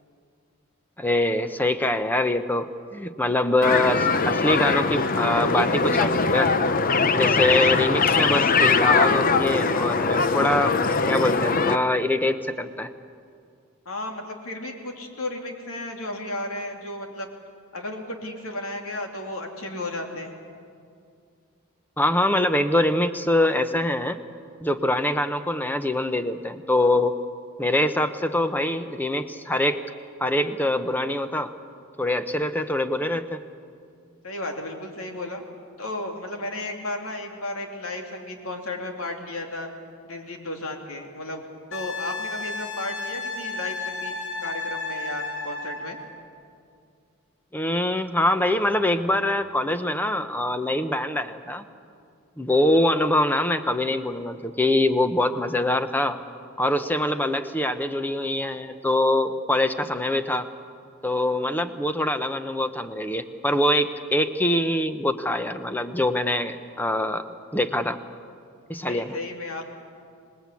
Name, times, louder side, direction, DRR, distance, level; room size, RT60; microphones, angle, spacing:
voice 1, 1.0-6.5 7.1-10.8 11.1-12.9 22.0-24.2 24.6-27.1 27.6-29.8 30.2-31.5 32.0-33.4 47.5-51.6 52.4-56.2 56.6-60.5 61.0-67.2 67.5-68.0 68.7-69.2, left 1 dB, 10° left, 9 dB, 0.9 m, -24 dB
sound 1, 3.6-11.8, left 4 dB, 40° left, 0.8 m, -21 dB
voice 2, 13.8-17.3 17.7-20.3 34.2-35.4 35.8-39.7 40.0-41.4 41.7-44.1 44.4-46.0 68.8-69.7, left 2 dB, 75° left, 3 dB, 2.9 m, -34 dB
Wind instrument woodwind instrument, 41.7-45.9 48.6-48.8, left 3 dB, 55° left, 5.1 m, -32 dB
26.5 x 20.0 x 8.5 m, 2.3 s
head